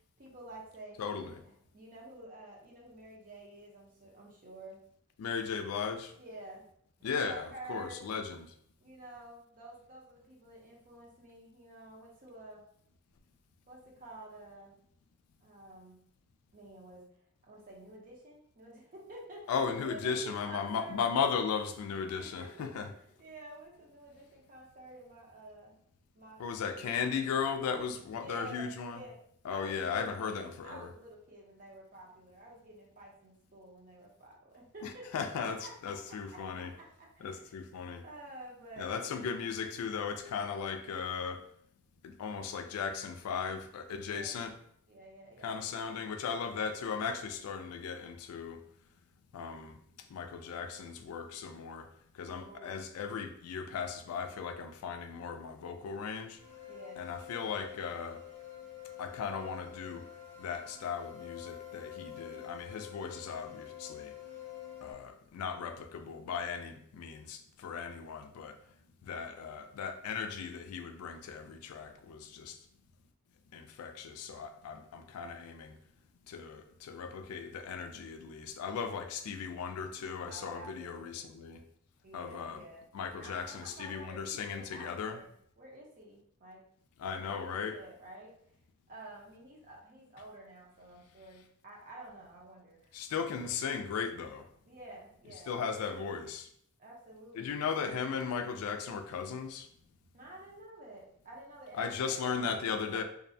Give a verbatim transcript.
People like say totally. You know who uh, you know who Mary J is? I'm su- I'm sure. Mary J. Blige. Yeah. Yeah, of course, legend. You know, those those are the people that influenced me. You know, I went to a what's it called? Uh, um, man, was I want to say New Edition. New Edition. Oh, a New Edition. My my my mother loves the New Edition. Yeah, I went to the New Edition concert. My uh, my. What was that? Candy Girl? That was one, their yeah, huge one. Yeah. Oh yeah, I haven't heard that in forever. that's that's too funny. That's too funny. Uh, yeah, that's some good music too, though. It's kind of like uh, almost like Jackson five adjacent yeah, yeah, yeah. kind of sounding, which I love that too. I'm actually starting to get into um, Michael Jackson's work some more because I'm as every year passes by, I feel like I'm finding more of my vocal range, yeah. and I feel like uh, I kind of want to do that style of music that he did. I mean, his voice is obviously not replicable by any means for anyone, but that uh, that energy that he would bring to every track was just infectious. So I, I'm, I'm kind of aiming to to replicate the energy at least. I love like Stevie Wonder too. I saw a video recently of uh, Michael Jackson and Stevie Wonder singing together. Where is he? Like I know, right? Right. Um, I mean, he's uh, he's older now, so I'm sure. I I don't know. I wonder. Still can sing great though. He still has that voice. Absolutely. Did you know that him and Michael Jackson were cousins? No, I didn't know that. I didn't know that. I just learned that the other day.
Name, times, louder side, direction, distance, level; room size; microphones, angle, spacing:
voice 1, 0.2-1.3 1.7-4.8 6.1-6.7 7.0-8.0 8.8-12.6 13.7-14.7 15.4-16.0 16.5-17.1 17.5-19.5 19.8-21.0 22.2-25.7 26.1-26.8 28.1-29.2 29.5-35.7 36.1-37.6 38.0-39.1 44.0-44.4 44.9-45.6 52.3-52.7 56.7-57.0 80.3-81.3 82.0-82.8 83.1-86.6 87.1-88.3 88.9-93.0 94.7-96.2 96.8-97.6 100.1-103.0, right 1 dB, 40° right, 0.7 m, -50 dB
voice 2, 1.0-1.3 5.2-6.1 7.0-8.5 19.5-22.9 26.4-29.0 29.4-30.9 34.8-36.7 37.2-38.0 38.8-41.4 42.0-44.5 45.4-48.6 49.3-51.9 52.1-56.4 57.0-58.2 59.0-60.1 60.4-64.1 64.8-68.6 69.0-72.6 73.5-75.8 76.3-81.6 82.1-82.6 82.9-85.2 87.0-87.8 92.9-94.5 95.5-96.5 97.4-99.7 101.7-103.0, left 6 dB, 85° left, 0.3 m, -37 dB
sound 1, 56.4-64.9, left 11 dB, 10° left, 0.6 m, -47 dB
2.6 x 2.1 x 2.6 m
head